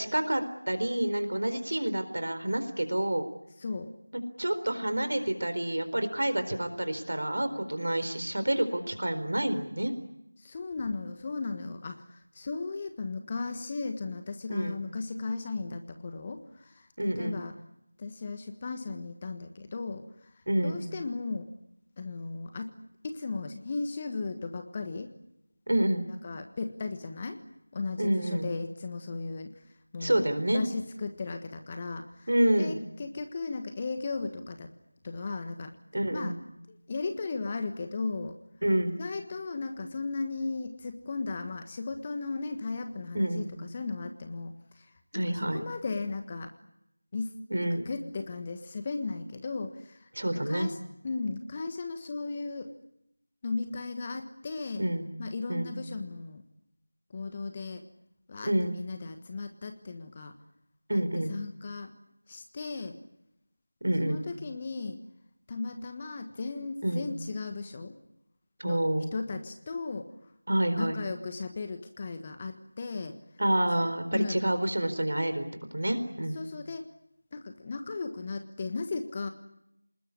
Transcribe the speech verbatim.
近かったり、何か同じチームだったら話すけど、そう。ま、ちょっと離れてたり、やっぱり階が違ったりしたら会うことないし、喋るこ機会もないもんね。そうなのよ、そうなのよ。あ、そういえば昔、その私うん。が昔会社員だった頃、うんうん。例えば私は出版社にいたんだけど、うん。どうしてもあのあいつも編集部とばっかりうんうん。なんかべったりじゃない、同じ部署うんうん。でいつもそういうそうだよね。もう雑誌作ってるわけだから。うでん。結局なんか営業部とかだとはなんかうん。まあやり取りはあるけど、うん。意外となんかそんなに突っ込んだ、まあ、仕事のねタイアップのうん。話とかそういうのはあっても、なんかそはいはい。こまでなんかミスなんかグうん。ッて感じで喋んないけど、なんかそうだね。会社、うん、会社のそういう飲み会があって、うん。まあ、いろんな部うん。署も合同でわーってみんうん。なで集まったっていうのがうんうあってん。参加して、うんその時にたまたま全うん。う然違ん。う部署おの人お。たちとはいはい。仲良く喋る機会があって、そああ、やっぱり違うん、う部署の人に会えるってことね。うん。そうそうで、なんか仲良くなって、なぜか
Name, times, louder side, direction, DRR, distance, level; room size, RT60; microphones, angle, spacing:
voice 1, 0.0-3.3 4.1-9.9 14.5-14.8 17.0-17.4 20.5-20.8 25.7-26.1 28.0-28.5 30.0-30.6 32.3-32.8 35.9-36.4 38.6-38.9 43.1-43.5 45.1-45.7 47.5-47.8 50.2-50.7 54.8-55.1 55.5-55.7 58.5-58.7 60.9-61.3 63.8-64.2 66.8-67.1 68.6-69.1 70.5-71.0 73.4-75.4 75.7-76.4, right 1 dB, 60° right, 9 dB, 4.3 m, -28 dB
voice 2, 3.6-3.9 10.4-17.5 18.0-21.5 22.0-22.8 23.0-25.1 26.1-27.4 27.7-29.5 29.9-30.3 30.5-32.3 32.6-34.7 35.0-35.7 36.1-36.4 36.7-38.4 39.0-46.5 47.1-47.4 47.6-50.8 51.0-52.7 53.4-54.9 55.2-56.4 57.1-57.8 58.3-60.3 60.9-61.0 61.3-61.9 62.3-63.0 64.0-65.0 65.5-67.9 68.6-68.8 69.1-70.1 70.8-73.2 73.8-74.4 76.3-76.9 77.3-79.3, left 3 dB, 20° left, 7 dB, 1.4 m, -36 dB
27.5 x 20.5 x 9.8 m, 0.81 s
figure-of-eight pair, 170°, 0 cm